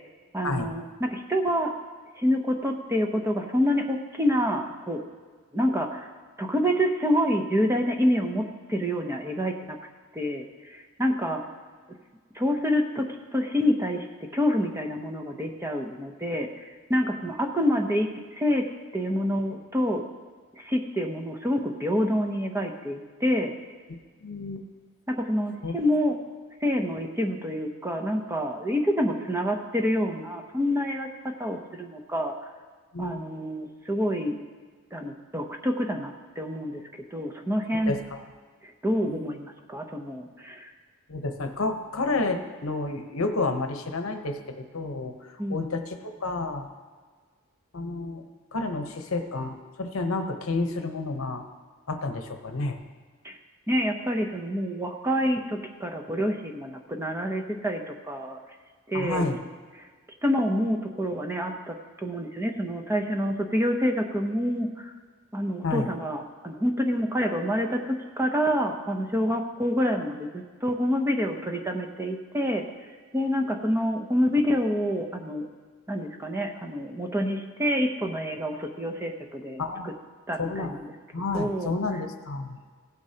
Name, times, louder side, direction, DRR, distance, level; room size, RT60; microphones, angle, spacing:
voice 1, 0.3-1.7 2.2-5.0 5.5-6.1 6.4-8.4 8.7-9.8 10.1-11.4 12.3-13.1 13.3-14.1 14.3-18.7 18.9-20.0 20.6-23.5 25.1-26.2 26.6-31.1 31.4-32.3 33.0-34.4 34.9-36.8 37.1-37.9 38.6-40.7 45.4-45.6 53.2-53.4 53.7-58.4 58.9-59.2 60.2-64.9 65.3-72.6 73.1-75.5 75.9-79.9 80.3-80.9 81.3-81.7, equal, 10° right, 3 dB, 0.7 m, -27 dB
voice 2, 23.9-24.6 25.6-25.8 32.9-33.2 37.7-38.3 39.0-39.2 41.1-46.7 47.7-48.2 48.5-51.4 51.9-52.8 58.9-59.4 65.6-65.9 79.6-79.9 80.4-80.8 81.1-82.6, left 3 dB, 65° left, 6 dB, 0.9 m, -30 dB
16.5 x 8.2 x 2.8 m, 1.5 s
head